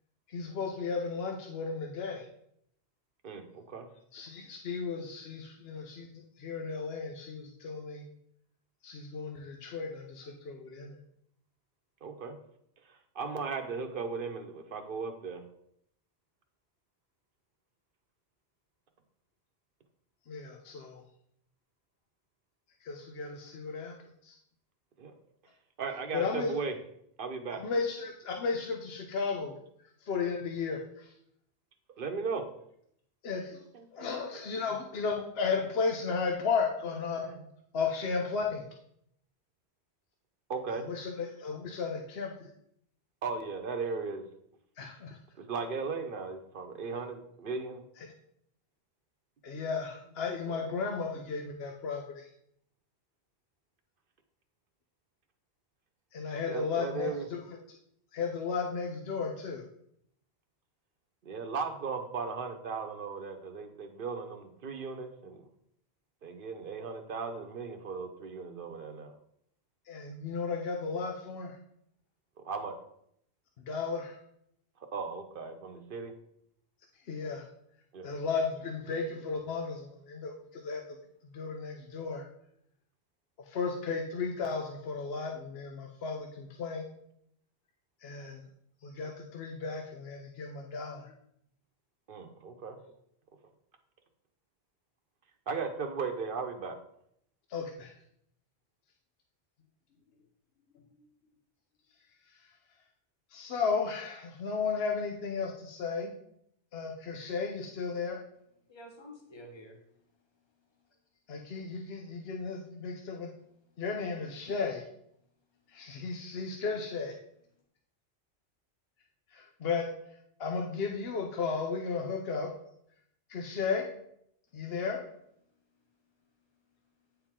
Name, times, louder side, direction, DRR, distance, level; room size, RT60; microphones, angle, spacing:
voice 1, 0.3-2.3 4.1-8.0 8.8-11.0 20.3-21.0 22.8-24.0 24.2-24.4 26.1-26.5 27.6-29.5 30.0-31.1 33.2-33.6 33.9-37.3 37.7-38.6 40.7-42.5 44.8-45.2 48.0-48.1 49.4-52.3 56.1-57.6 58.1-59.6 69.9-71.6 73.6-74.2 77.0-77.4 78.0-80.8 81.3-82.3 83.5-86.8 88.0-88.4 88.8-91.1 97.5-97.9 102.3-102.5 103.3-106.1 106.7-108.2 111.3-113.3 113.8-114.8 115.7-117.1 119.3-119.9 120.4-122.5 123.3-123.8 124.5-125.0, left 5 dB, 70° left, 1 dB, 1.0 m, -34 dB
voice 2, 3.2-3.9 12.0-12.4 12.9-15.4 25.0-25.1 25.8-26.7 27.2-27.6 32.0-32.5 34.0-34.2 37.2-37.4 40.5-40.9 43.2-44.3 45.4-47.9 50.5-50.6 56.5-57.3 61.2-65.5 66.2-69.1 72.4-72.7 74.9-76.1 77.9-78.1 92.1-92.8 95.5-96.8, right 4 dB, 55° right, 6 dB, 0.9 m, -37 dB
voice 3, 108.7-109.8 110.5-110.8 112.2-112.3 113.0-113.1 115.6-115.9 126.4-126.5, equal, 25° left, 1 dB, 1.2 m, -52 dB
8.8 x 4.6 x 3.7 m, 0.73 s
omnidirectional pair, 1.1 m